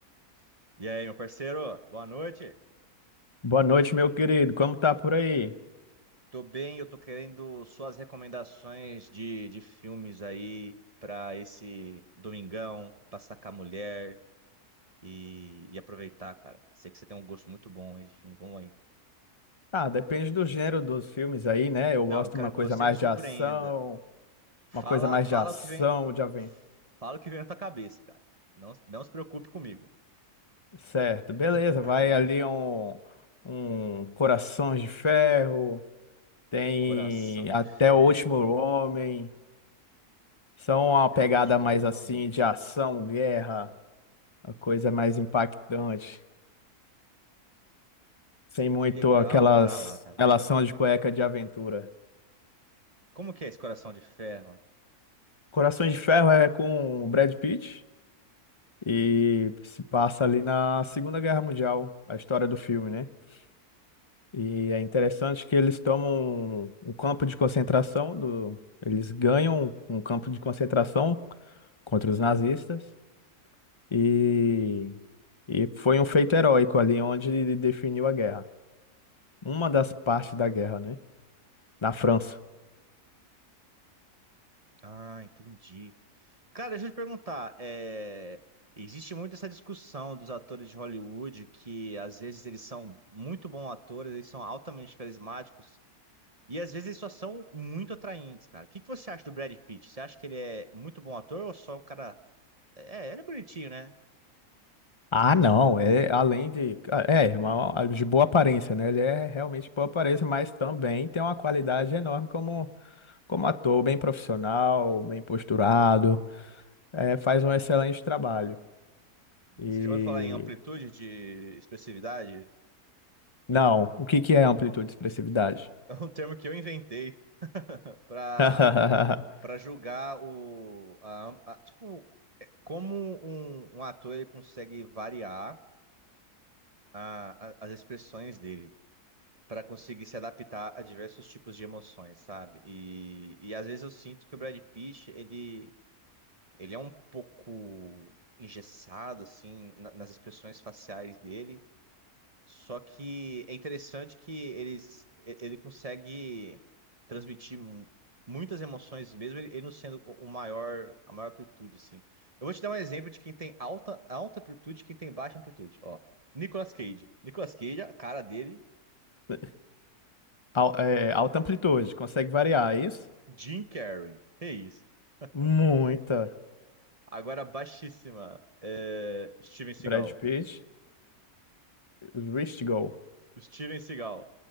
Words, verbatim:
E aí, meu parceiro, boa noite. Boa noite, meu querido. Como tá por aí? Tô bem, eu tô querendo suas recomendações de, de filmes aí pra esse domingão, passar com a mulher e, e aproveitar, cara. Sei que você tem um gosto muito bom aí de filme, vamos aí. Ah, depende do gênero dos filmes aí, né? Eu Não, eu gosto de quero uma que coisa você me mais de surpreenda. ação, uma coisa Fala, mais de fala o que vem, ação, de aventura. fala o que vem na tua cabeça, cara. Não, não se preocupe comigo. Certo, beleza. Vai ali um, um Corações de Ferro, tem Coração de Até o Último Ferro. Homem. São uma pegada mais assim de ação, guerra, uma coisa mais impactante. Sem muito Legal pra caramba, aquelas cara. relação de cueca de aventura. Como que é esse Coração de Ferro? Corações de Ferro é com o Brad Pitt e se passa ali na Segunda Guerra Mundial, a história do filme, né? E é interessante que eles tomam um, um campo de concentração, do, eles ganham um campo de concentração contra os nazistas e, e foi um feito heróico ali onde ele definiu a guerra. Uma das partes da guerra, né? Na França. Ah, entendi. Cara, deixa eu te perguntar, é, existe muito essa discussão dos atores de Hollywood que às vezes eles são muito bons atores, eles são altamente carismáticos e às vezes eles só são muito atraentes, cara. O que que você acha do Brad Pitt? Você acha que ele é muito bom ator ou só um cara... É, ele é bonitinho, né? Ah, não, é além de, é, uma, de boa aparência, né? Ele é realmente boa aparência, mas também tem uma qualidade enorme como, como ator, bem profissional, bem posturado, é, faz um excelente trabalho. Você já vai falar em E amplitude de expressividade? não, o que que é amplitude e expressividade? É um termo que eu inventei para para julgar o a- a- tipo é, como um, um ator ele consegue variar a- a- as expressões dele para conseguir se adaptar a diversos tipos de emoções, sabe? E, e às vezes eu sinto que o Brad Pitt ele ele é um pouco engessado assim na- nas expressões faciais dele. Só que é interessante que eles, e- ele consegue transmitir mu- muitas emoções, mesmo ele ele não sendo o o maior, a maior amplitude, assim. Eu vou te dar um exemplo de quem tem alta, alta amplitude e quem tem baixa amplitude. Ó, Nicolas Cage. Nicolas Cage, a cara dele, Al- é, alta amplitude, consegue variar, é isso? Jim Carrey. Que isso? Muita. Agora, baixíssima, é, Steven Brad Seagal. Pitt, Rich Go. Steven Seagal.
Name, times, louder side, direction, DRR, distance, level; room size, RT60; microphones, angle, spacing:
voice 1, 0.8-2.6 6.3-10.8 11.0-14.2 15.0-18.7 22.1-23.7 24.7-25.9 27.0-28.0 28.6-29.9 31.7-32.1 36.8-38.2 41.1-41.4 41.8-42.2 48.9-50.4 53.1-54.6 84.8-85.9 86.5-88.4 88.8-95.8 96.5-102.2 102.8-103.9 119.7-122.5 125.9-128.8 129.4-132.1 132.4-135.6 136.9-138.7 139.5-145.7 146.6-148.1 148.4-151.6 152.5-156.6 157.1-157.9 158.3-162.0 162.4-166.0 166.3-168.6 173.3-174.8 175.2-175.3 177.1-180.2 183.4-184.3, right 2 dB, 30° right, 10 dB, 0.9 m, -40 dB
voice 2, 3.4-5.5 19.7-24.0 24.7-25.4 25.8-26.5 30.9-33.0 33.4-35.8 36.5-39.3 40.7-43.7 44.6-46.2 48.5-49.8 50.2-51.9 55.5-57.8 58.9-63.1 64.3-68.6 68.8-71.2 71.9-72.8 73.9-75.0 75.5-78.4 79.4-81.0 81.8-82.4 105.1-112.7 113.3-116.2 116.9-118.6 119.6-120.4 123.5-125.7 128.4-129.2 169.3-169.4 170.5-173.0 175.3-176.3 179.9-180.4 182.1-182.9, left 5 dB, 20° left, 11 dB, 0.9 m, -25 dB
29.0 x 28.5 x 6.8 m, 1.2 s
omnidirectional pair, 1.6 m